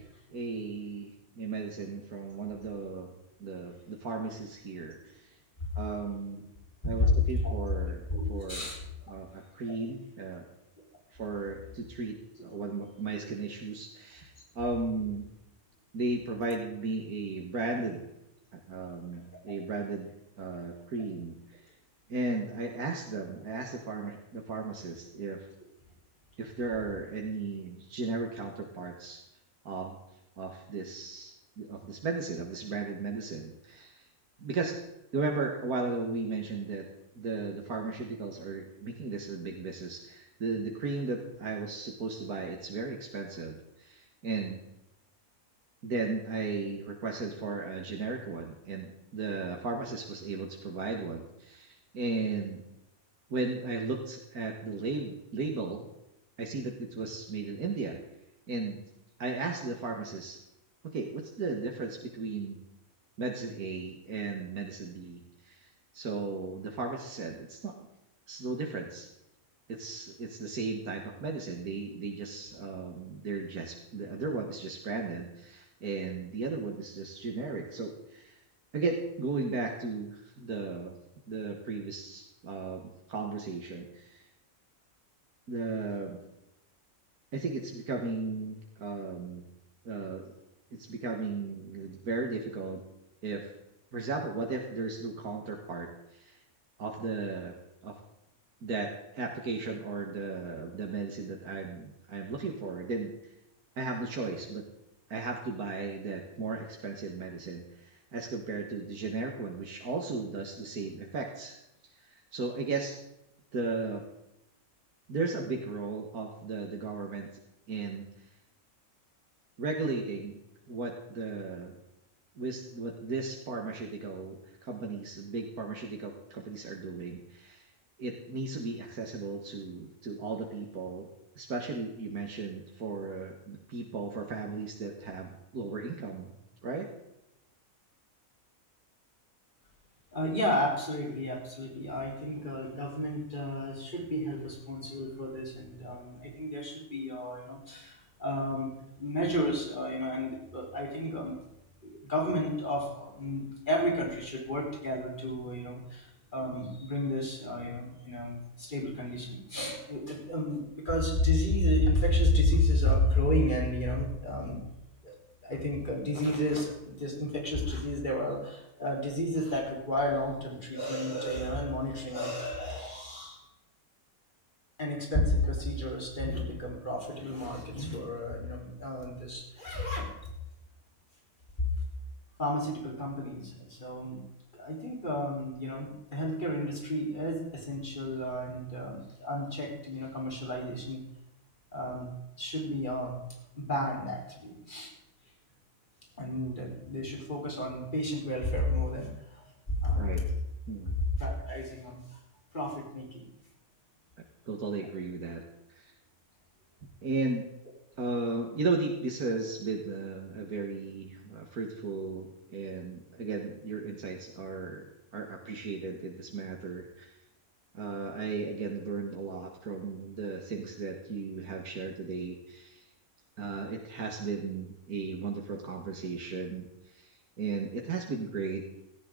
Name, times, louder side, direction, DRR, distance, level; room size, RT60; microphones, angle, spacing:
voice 1, 0.3-5.4 5.8-6.5 6.8-8.7 9.1-10.4 11.1-15.3 15.9-18.1 18.5-21.6 22.1-25.5 26.4-29.2 29.7-30.0 30.4-34.1 34.4-34.8 35.1-36.9 37.2-44.6 45.8-52.6 53.3-55.8 56.4-58.0 58.5-58.8 59.2-60.4 60.8-62.6 63.2-65.7 65.9-67.9 68.3-69.1 69.7-78.4 78.7-80.9 81.3-84.3 85.5-86.2 87.3-89.4 89.8-90.3 90.7-92.8 93.2-93.5 93.9-96.4 96.8-97.5 97.8-97.9 98.6-103.1 103.8-104.6 105.1-111.5 112.0-112.9 113.5-114.1 115.1-117.3 117.7-118.1 119.6-120.4 120.7-121.8 122.4-127.7 128.0-131.1 131.4-136.4 136.6-136.9 200.0-200.2 200.7-200.9 204.5-205.4 205.7-205.9 207.0-207.4 208.0-214.9 215.1-217.1 217.7-222.8 223.4-228.6, right 3 dB, 90° right, 2 dB, 2.2 m, -35 dB
voice 2, 8.1-8.8 140.1-151.4 151.8-164.7 165.0-165.1 165.4-173.5 174.8-180.0 181.6-181.7 182.4-184.2 184.5-191.0 191.7-192.1 192.4-193.2 193.5-194.9 196.2-200.2 201.2-202.0 202.5-203.3, left 1 dB, 30° left, -1 dB, 4.3 m, -31 dB
17.5 x 14.0 x 3.9 m, 0.85 s
omnidirectional pair, 1.5 m